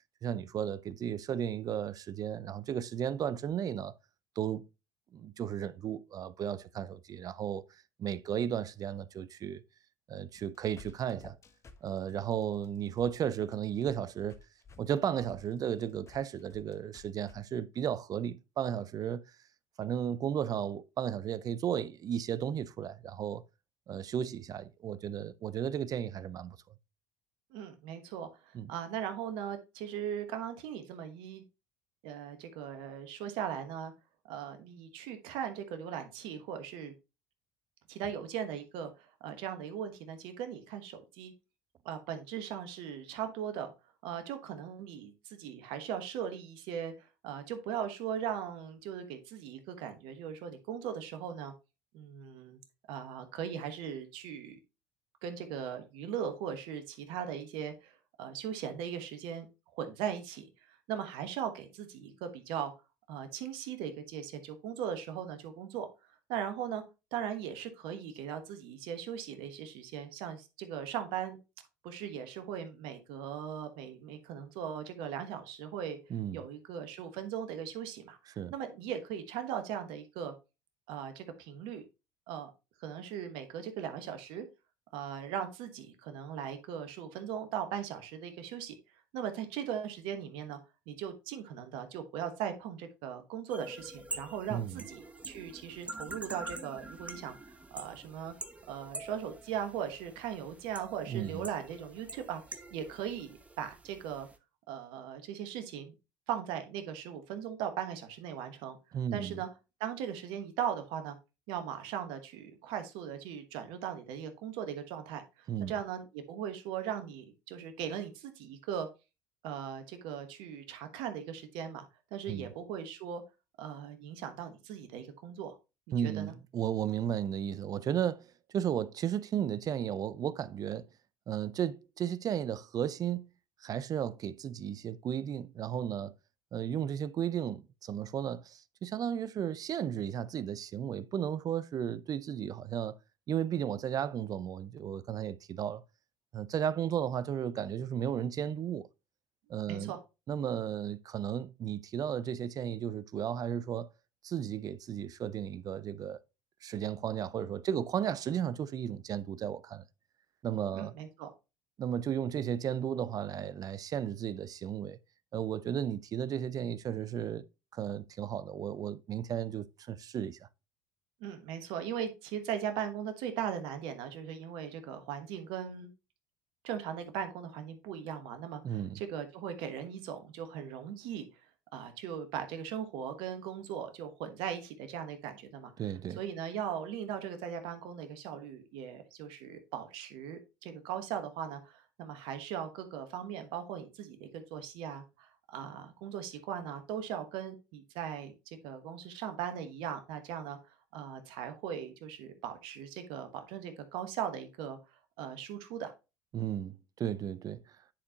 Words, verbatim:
就像你说的，给自己设定一个时间，然后这个时间段之内呢，都嗯就是忍住，呃，不要去看手机，然后每隔一段时间呢，就去呃去可以去看一下，呃，然后你说确实可能一个小时，我觉得半个小时的这个开始的这个时间还是比较合理的，半个小时，反正工作上半个小时也可以做一些东西出来，然后呃休息一下，我觉得我觉得这个建议还是蛮不错的。嗯，没错。嗯啊，那然后呢，其实刚刚听你这么一呃，这个说下来呢，呃，你去看这个浏览器或者是其他邮件的一个呃这样的一个问题呢，其实跟你看手机呃本质上是差不多的。呃，就可能你自己还是要设立一些呃，就不要说让就是给自己一个感觉，就是说你工作的时候呢，嗯，呃，可以还是去跟这个娱乐或者是其他的一些呃休闲的一个时间混在一起。那么还是要给自己一个比较呃清晰的一个界限，就工作的时候呢就工作，那然后呢，当然也是可以给到自己一些休息的一些时间，像这个上班。不是也是会每隔每每可能做这个两小时会嗯，有一个十五分钟的一个休息嘛？是，那么你也可以参照这样的一个呃这个频率，呃，可能是每隔这个两个小时，呃，让自己可能来一个十五分钟到半小时的一个休息。那么在这段时间里面呢，你就尽可能的就不要再碰这个工作的事情，然后让自嗯己去其实投入到这个如果你想，呃，什么，呃，刷手机啊，或者是看邮件啊，或者是浏嗯览这种 YouTube 啊，也可以把这个，呃，这些事情放在那个十五分钟到半个小时内完成。但是嗯呢，当这个时间一到的话呢，要马上的去快速的去转入到你的一个工作的一个状态。那这嗯样呢，也不会说让你就是给了你自己一个，呃，这个去查看的一个时间嘛，但是也嗯。不会说，呃，影响到你自己的一个工作，你觉得呢？嗯，我我明白你的意思。我觉得就是我其实听你的建议，我我感觉，嗯，这这些建议的核心还是要给自己一些规定，然后呢，呃，用这些规定怎么说呢？就相当于是限制一下自己的行为，不能说是对自己好像，因为毕竟我在家工作嘛，我就我刚才也提到了，嗯、在家工作的话，就是感觉就是没有人监督我，嗯，没错。那么可能你提到的这些建议，就是主要还是说自己给自己设定一个这个时间框架，或者说这个框架实际上就是一种监督，在我看来。那嗯，么，没错。那么就用这些监督的话来来限制自己的行为。呃，我觉得你提的这些建议确实是可挺好的，我我明天就去试一下。嗯，没错，因为其实在家办公的最大的难点呢，就是因为这个环境跟正常的一个办公的环境不一样嘛，那么嗯这个就会给人一种就很容易啊、就把这个生活跟工作就混在一起的这样的一个感觉的嘛。对对，所以呢，要令到这个在家办公的一个效率，也就是保持这个高效的话呢，那么还是要各个方面，包括你自己的一个作息啊，啊，工作习惯呢，都是要跟你在这个公司上班的一样，那这样呢，呃，才会就是保持这个保证这个高效的一个呃输出的。嗯，对对对。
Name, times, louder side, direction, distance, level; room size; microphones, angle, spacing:
voice 1, 0.2-3.9 4.4-4.7 5.1-7.6 8.0-9.6 10.1-11.4 11.8-14.4 14.8-19.2 19.8-23.4 23.9-26.6 28.5-28.7 76.1-76.4 78.4-78.5 94.5-94.8 101.1-101.5 108.9-109.4 115.5-115.7 122.3-122.5 125.9-130.9 131.3-133.3 133.6-136.1 136.5-143.0 143.3-145.8 146.3-148.9 149.5-149.9 150.3-153.9 154.2-156.2 156.6-159.8 160.4-160.9 161.8-165.0 165.3-167.4 167.7-170.5 178.6-179.0 185.8-186.2 206.3-207.6, right 9 dB, 45° right, 0.5 m, -34 dB
sound 1, 10.3-17.4, left 4 dB, 35° left, 1.2 m, -55 dB
voice 2, 27.5-31.4 32.0-33.9 34.3-36.9 37.9-41.3 41.8-43.7 44.0-51.5 51.9-52.6 52.9-54.6 55.2-59.5 59.7-62.7 63.1-65.9 66.3-66.8 67.1-71.4 71.8-76.0 76.3-78.2 78.5-80.3 80.9-81.8 82.3-82.5 82.8-84.5 84.9-88.7 89.1-90.6 90.9-98.3 98.7-102.4 102.7-103.3 103.6-104.3 104.7-105.9 106.3-108.8 109.1-109.5 109.8-111.2 111.5-118.9 119.4-121.8 122.1-123.2 123.6-125.6 126.0-126.3 149.7-150.0 160.7-161.3 171.2-175.9 176.6-181.3 181.7-185.7 186.2-198.3 198.6-200.6 200.9-204.8 205.2-205.9, right 9 dB, 70° right, 1.2 m, -39 dB
sound 2, 93.5-104.4, right 2 dB, 15° right, 0.9 m, -46 dB
9.8 x 4.3 x 2.9 m
hypercardioid pair, 70°, 9 cm